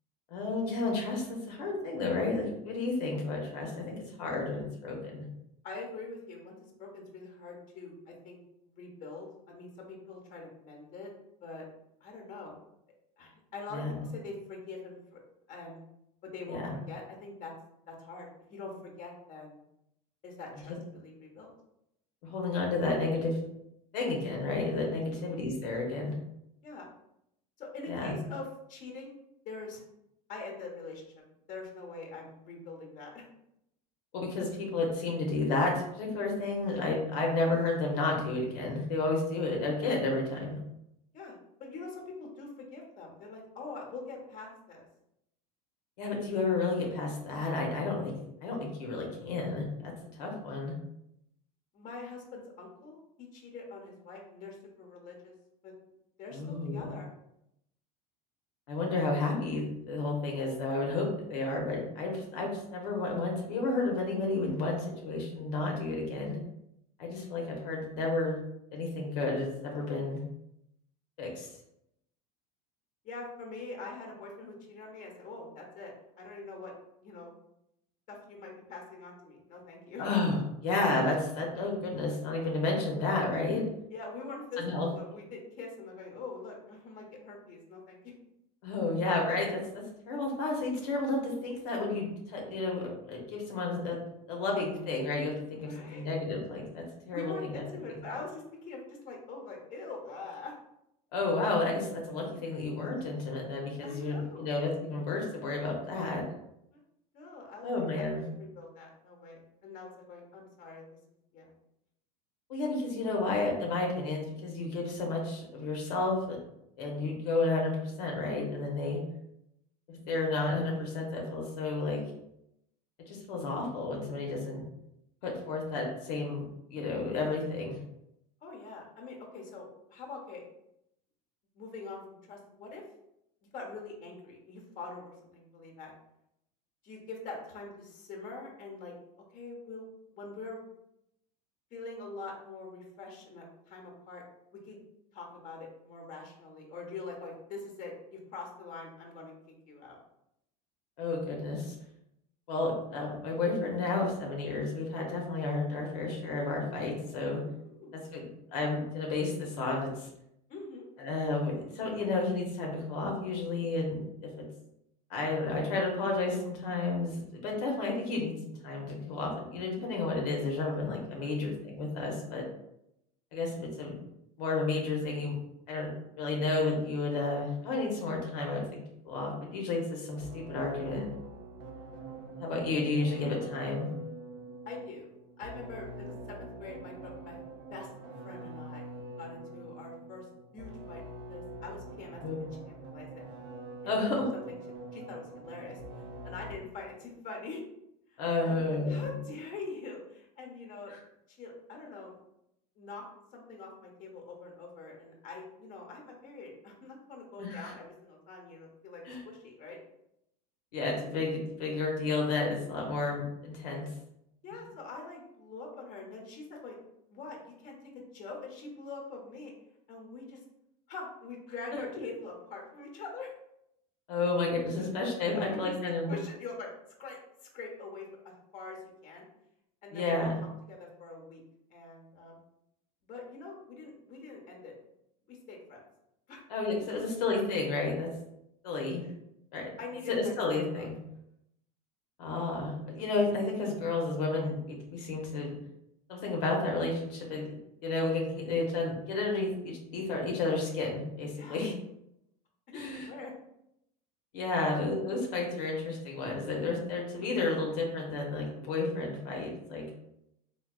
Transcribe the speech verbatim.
Um, yeah, trust, that's a hard thing though, right? Like, what do you think about trust? I think it's hard when it's broken. I agree with you. Once it's broken, it's really hard to, I think, rebuild. I mean, some people try to mend it, but I don't know. I A lot of Yeah, people say they forgive and for um, but they won't yeah. forget. I think that's that's hard. If you don't forget, then is that I think trust really rebuilt? we're holding on to that negative thing again, right? That negativity's there again. Yeah. So in a Yeah. case of cheating, there's I end the relationship. There's no way I'm rebuilding that. Well, because people that seem to do that particular thing, I I've never heard them not do it again. They always do it again every time. Yeah, but you know, some people do forgive them. They're like, "Oh, I- we'll get past this." Yeah, but do you ever really get past that? I I don't think I don't think you really can. That's a tough one. My husband's uncle, he cheated on his wife, and they're super religious, but they're still Ooh. together. I wonder how happy the whole thing is, though. I would hope that they are, but I've just I've just never on once have you ever heard of anybody in one situation not do it again? I just feel like I've heard never anything good has ever been fixed. Yeah, for me, I had a boyfriend who cheated on me. I said, "Oh, that's it. I don't even know what, you know, stuff you might be passing on to me. No, thank you." Oh, yeah, that's that oh goodness, not even to mention that, right? Yeah, we weren't So physical, now but we did kiss, and they're going, "Oh, look, I might get herpes. No, thank you." oh, yeah, right? That's that's a terrible thought. See, it's terrible enough to think that when you t you know, uh, give someone a a loving thing, right? You have to think of something Right? negative, like, that's a We terrible weren't thing to have to into it, think but I of. was just thinking of just like, "Oh, like, ew, ah." Oh, wow, I guess that's a lucky thing that you weren't intimate then because I you you know, know. that's even worse to worry about that. No, I was Oh, like, I man. couldn't rebuild that. No way. And now it's like going, I'm sorry. This is yeah. Well, yeah, because you know why, in my opinion, it's because you give so much of yourself, uh, and you go one hundred percent, right? And then they if they're not one hundred percent, that feels so, like it just feels awful when somebody doesn't put forth that same, you know, everything. Oh yeah. I mean, okay, so how about okay, moving on from trust. What if you got really angry? You fought over something really bad. Do you give that time to simmer and like, okay, we'll when we're feeling a lot more refreshed and a time apart, we could talk about it more rationally? Or do you like going, this is it, you've crossed the line, I'm gonna kick you out? Oh, goodness. Well, um, my boyfriend now of seven years, we've had definitely our our fair share of our fights, so Ooh. that's what I'm gonna base this on. It's Mm-hmm. Um, so, you know, he needs time to cool off usually, and if it's I don't know, I try to apologize sometimes, but definitely I think he needs some time to cool off, and, you know, depending on what it is, there's never been, like, a major thing with us, but I guess if it's a more of a major thing, you I don't really know, then you would, uh, probably need some more time, I would think, to cool off, but usually it's just some stupid argument. How about you? Do you usually give it time? I do. I remember it was seventh grade, my gr my best friend and I got into our first huge fight because I was PMSing and she didn't realize it, and she did Oh. something she she thought was hilarious, and I didn't find it too funny. I was like, Oh. "How dare you?" And, you know, she I don't know, knocked something off my table over and over, and I you know, I have my period. I'm not gonna go down every single time, you know, feel like squishy, right? Yeah, it's a big it's a big ordeal that is a lot more intense. Yeah, so I, like, blew up on her, and then she's like going, "What? You can't take a joke?" And she blew up on me, and we just huh, we dragged our table apart from each other. Oh my goodness, especially I I feel And we like just, like, then in push it, you know, like, scrape, scrape away from as far as you can, and then we didn't yeah. talk together for a week, and, um but, you know, we didn't we didn't end it. We stayed friends. Oh, yeah, 'cause it was a silly thing, right? That's silly, right? I It's needed a mental silly thing. health. Ah, but, you know, I think as girls, as women, we we seem to something about that relationship, it you know, we can get each oth get underneath each each our each other's skin, basically. Yes, I swear. Yeah, those those fights are interesting ones. They're they're they're to me, they're a little different than, like, the boyfriend fight. It's like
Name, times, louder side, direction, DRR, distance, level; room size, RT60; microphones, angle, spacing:
voice 1, 0.3-5.3 13.7-14.0 16.5-16.8 22.2-23.4 23.9-26.2 27.9-28.2 34.1-40.6 46.0-48.2 48.4-49.9 50.2-50.7 56.3-56.9 58.7-66.4 67.0-68.4 68.7-70.2 71.2-71.5 80.0-83.6 84.6-84.9 88.6-94.0 94.3-97.6 101.1-106.2 107.6-108.2 112.5-116.4 116.8-119.0 119.9-122.0 123.1-124.6 125.2-126.4 126.7-127.8 151.0-151.7 152.5-157.4 157.9-160.1 161.0-164.5 165.1-172.4 173.3-174.0 174.4-175.3 175.7-175.9 176.2-181.1 182.4-183.9 192.2-192.4 193.9-194.2 198.2-199.2 200.9-201.0 207.4-207.7 209.0-209.2 210.7-213.9 224.1-226.2 229.9-230.4 236.5-238.1 238.6-239.0 239.5-239.7 240.1-241.0 242.2-245.6 246.1-247.4 247.8-251.7 252.7-253.1 254.3-259.9, left 3 dB, 80° left, 0 dB, 0.8 m, -32 dB
voice 2, 5.6-8.4 8.7-11.1 11.4-11.6 12.0-12.6 13.2-15.2 15.5-15.8 16.2-17.5 17.9-19.6 20.2-21.5 24.9-25.3 26.6-26.9 27.6-29.1 29.4-29.8 30.3-31.1 31.5-33.3 41.1-44.8 51.7-55.3 55.6-55.7 56.2-57.1 73.0-75.9 76.2-76.7 77.0-77.3 78.1-80.1 83.9-88.1 95.5-96.1 97.1-100.5 103.8-104.5 106.7-106.8 107.1-107.7 108.0-110.8 111.3-111.5 128.4-130.4 131.5-132.8 133.4-135.9 136.8-138.9 139.3-139.9 140.1-140.7 141.7-144.2 144.5-144.8 145.1-149.3 149.7-150.0 157.6-158.0 160.5-160.9 171.1-171.4 184.7-185.1 185.4-187.4 187.7-187.9 188.2-190.3 190.5-191.0 191.3-193.2 193.8-193.9 194.3-194.6 194.9-197.6 198.1-200.9 201.3-202.2 202.8-203.0 203.3-209.8 214.4-216.8 217.1-219.5 219.9-220.4 220.9-223.3 224.7-224.9 225.3-225.7 226.1-226.7 227.0-229.2 229.8-230.3 230.7-231.4 231.7-232.4 233.0-234.7 235.3-235.8 236.3-236.4 236.7-237.0 239.0-239.1 239.8-240.4 240.7-240.9 251.4-251.6 253.0-253.3 254.5-254.7, left 3 dB, 40° left, 1 dB, 0.8 m, -44 dB
sound 1, 180.2-196.8, right 2 dB, 55° right, 0.6 m, -45 dB
3.3 x 2.2 x 2.3 m, 0.79 s
supercardioid pair, 110°, 20 cm